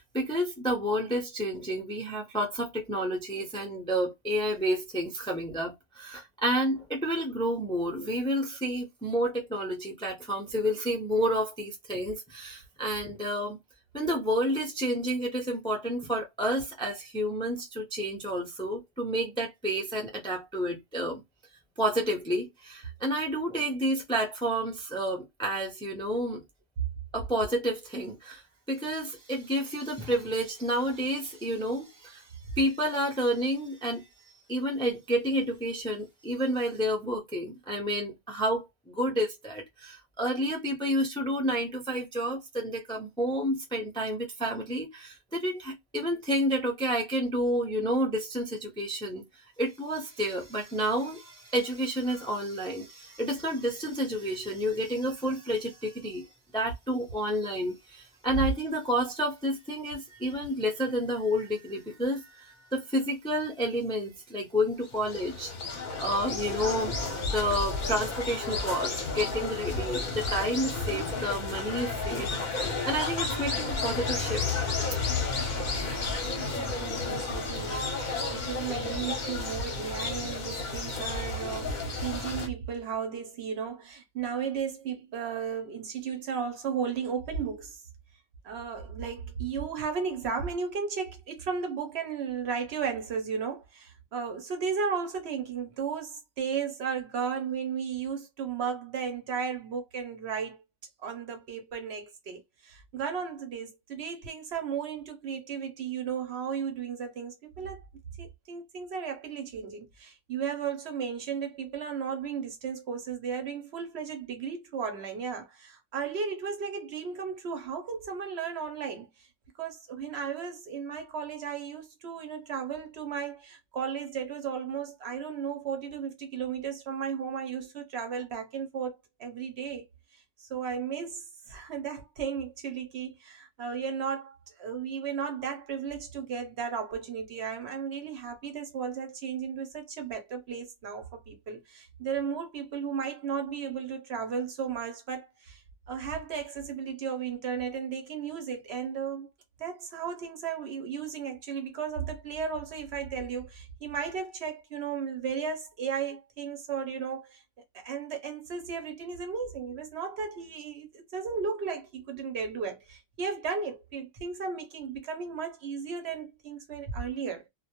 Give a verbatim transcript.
because the world is changing. We have lots of technologies and uh, A I based things coming up, and it will grow more. We will see more technology platforms, we will see more of these things. And um when the world is changing, it is important for us as humans to change also, to make that pace and adapt to it uh, positively. And I do take these platforms um as, you know, a positive thing, because it gives you the privilege nowadays. You know, people are learning and even ed- getting education even while they are working. I mean, how good is that? Earlier people used to do nine to five jobs, then they come home, spend time with family. They didn't ha- even think that, okay, I can do, you know, distance education. It was there, but now education is online. It is not distance education, you're getting a full-fledged degree, that too online. And I think the cost of this thing is even lesser than the whole degree, because the physical elements like going to college, uh, you know, the transportation cost, getting ready, the time is saved, the money is saved, and I think it's making a positive shift. The many to more A I and these things are uh, changing people how they see. You know, nowadays people uh, institutes are also holding open books. Uh, like you have an exam and you can check it from the book and write your answers. You know, uh, so these are also thinking those days are gone when we used to mug the entire book and write on the paper next day. Gone on to this. Today things are more into creativity. You know how you doing the things. People are thi- think things are rapidly changing. You have also mentioned that people are not doing distance courses. They are doing full fledged degree through online. Yeah. Earlier it was like a dream come true. How can someone learn online? Because when I was in my college, I used to, you know, travel to my college that was almost, I don't know, forty to fifty kilometers from my home. I used to travel back and forth every day. So I miss that thing actually. Ki, uh, we are not, uh, we were not that privileged to get that opportunity. I'm, I'm really happy this world has changed into such a better place now for people. There are more people who might not be able to travel so much, but uh, have the accessibility of internet and they can use it. And uh, that's how things are u- using actually, because of the player also. If I tell you, he might have checked, you know, various AI things, or you know, and the answers he have written is amazing. It was not that he, it doesn't look like he couldn't dare do it. He have done it. Things are making becoming much easier than things were earlier.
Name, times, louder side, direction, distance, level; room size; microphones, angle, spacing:
voice 1, 0.0-13.6 13.9-21.2 21.8-26.4 27.1-28.4 28.7-32.3 32.6-34.1 34.5-49.2 49.6-56.3 56.5-65.5 66.0-67.0 67.2-74.4, equal, 5° left, 0.3 m, -30 dB
sound 1, 64.8-82.5, left 3 dB, 45° left, 0.7 m, -32 dB
voice 2, 76.4-87.8 88.4-100.6 101.0-107.9 108.2-119.3 119.6-129.9 130.1-149.3 149.6-157.4 157.7-167.4, right 6 dB, 65° right, 0.8 m, -35 dB
2.2 x 2.0 x 2.8 m
omnidirectional pair, 1.3 m